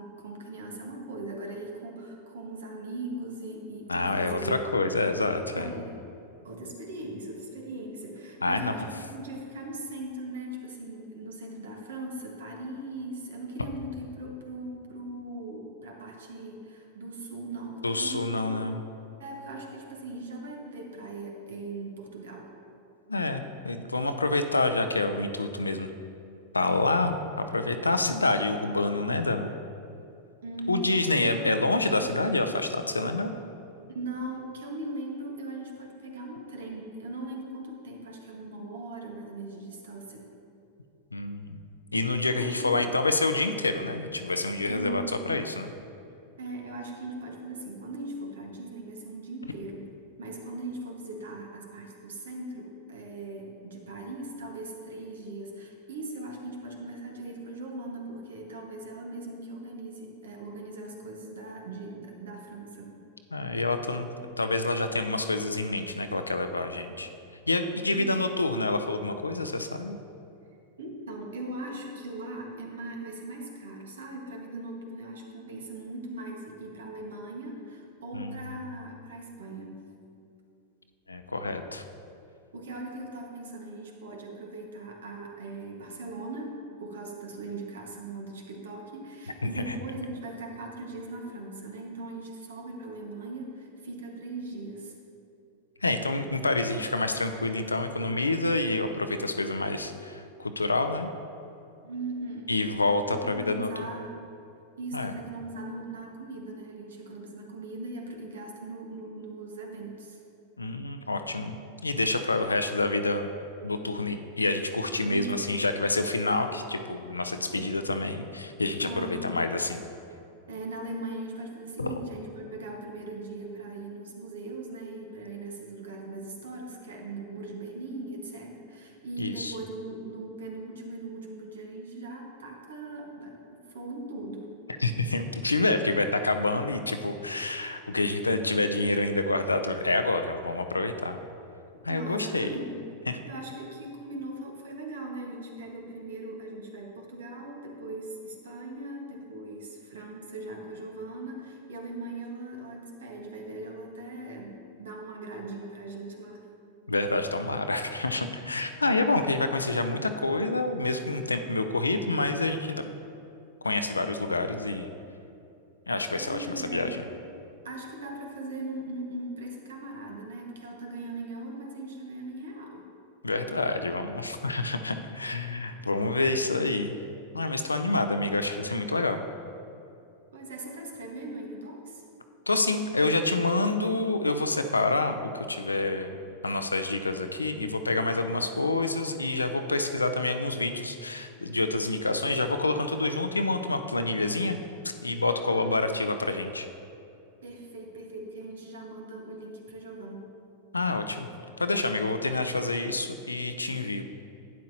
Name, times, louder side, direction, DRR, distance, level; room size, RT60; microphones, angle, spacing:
voice 1, 0.0-4.8 5.5-6.0 6.4-8.9 9.1-18.6 19.2-22.6 30.4-31.4 33.9-40.3 42.2-43.1 44.7-45.3 46.4-49.9 50.2-62.9 67.9-68.1 70.8-79.8 82.5-94.9 101.8-102.5 102.9-104.3 104.8-110.2 115.0-115.6 118.8-119.4 120.5-134.5 141.9-142.7 143.2-156.4 166.2-167.0 167.6-172.9 180.3-182.0 195.5-195.8 197.4-200.3, right 2 dB, 70° right, 1 dB, 1.5 m, -39 dB
voice 2, 3.9-5.7 8.4-8.7 17.8-18.8 23.1-25.9 26.5-29.5 30.7-33.3 41.1-45.7 63.3-67.1 67.5-70.0 78.1-78.4 81.1-81.8 89.6-89.7 95.8-101.1 102.5-103.9 104.9-105.2 110.6-111.6 111.8-113.3 113.6-119.8 121.8-121.9 129.2-129.5 134.8-141.2 141.8-142.5 143.1-143.2 156.9-162.9 163.6-164.9 165.9-167.0 173.2-176.9 177.3-179.2 182.5-186.2 186.4-194.6 195.0-196.7 200.7-201.3 201.6-204.0, left 2 dB, 85° left, 8 dB, 0.5 m, -27 dB
12.0 x 9.3 x 2.8 m, 2.6 s
figure-of-eight pair, 95°, 0 cm